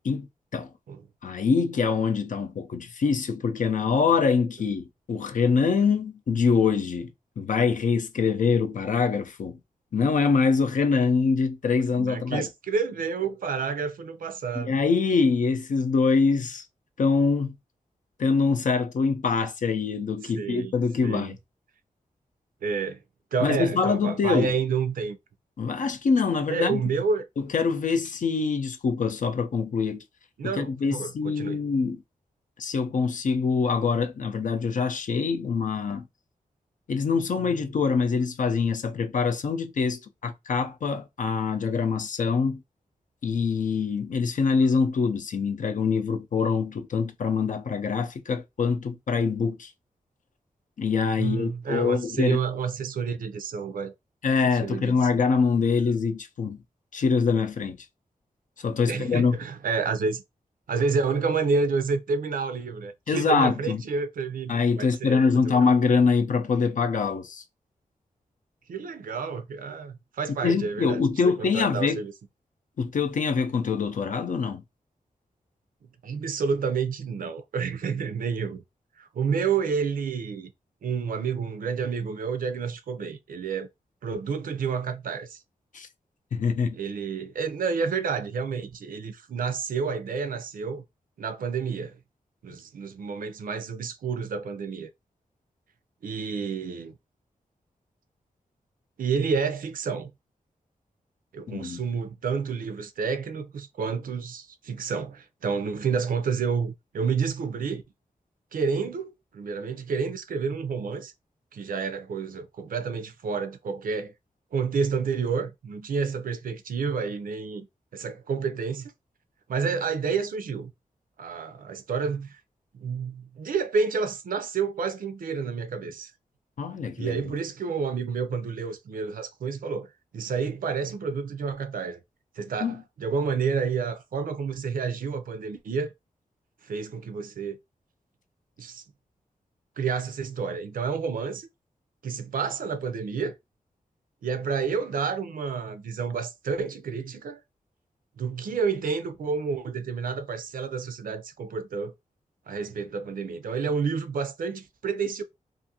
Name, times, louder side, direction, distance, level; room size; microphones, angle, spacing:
voice 1, 1.2-7.1 7.4-9.6 9.9-12.5 14.6-16.6 17.0-17.5 18.2-21.4 23.4-24.5 25.6-26.8 27.5-30.0 30.6-32.0 32.6-36.0 36.9-42.6 43.2-49.7 50.8-52.4 54.2-56.6 56.9-57.8 58.6-59.4 63.1-63.8 64.5-67.4 70.4-72.0 72.8-74.6 85.7-85.9 86.3-86.8 101.5-101.8 126.6-127.2 132.6-132.7, left 5 dB, 65° left, 0.5 m, -24 dB
voice 2, 12.0-14.7 20.2-20.7 21.0-21.4 22.6-23.0 23.3-25.2 26.5-27.2 30.4-31.6 37.4-37.6 51.2-53.9 54.6-55.2 58.9-60.2 60.7-65.6 68.7-72.1 76.0-78.6 79.0-80.5 80.8-83.7 84.0-85.4 86.7-90.8 91.2-92.0 92.4-94.9 96.0-96.9 99.0-100.1 101.3-107.8 108.5-111.1 111.5-114.1 114.5-117.7 117.9-118.9 119.5-120.7 121.2-122.4 122.8-126.1 127.0-129.9 130.1-132.0 132.4-135.9 136.6-137.6 138.6-138.8 139.8-141.5 142.0-143.3 144.2-147.4 148.2-151.9 152.5-155.2, right 5 dB, 75° right, 0.5 m, -29 dB
2.5 x 2.4 x 2.8 m
wide cardioid pair, 120°, 14 cm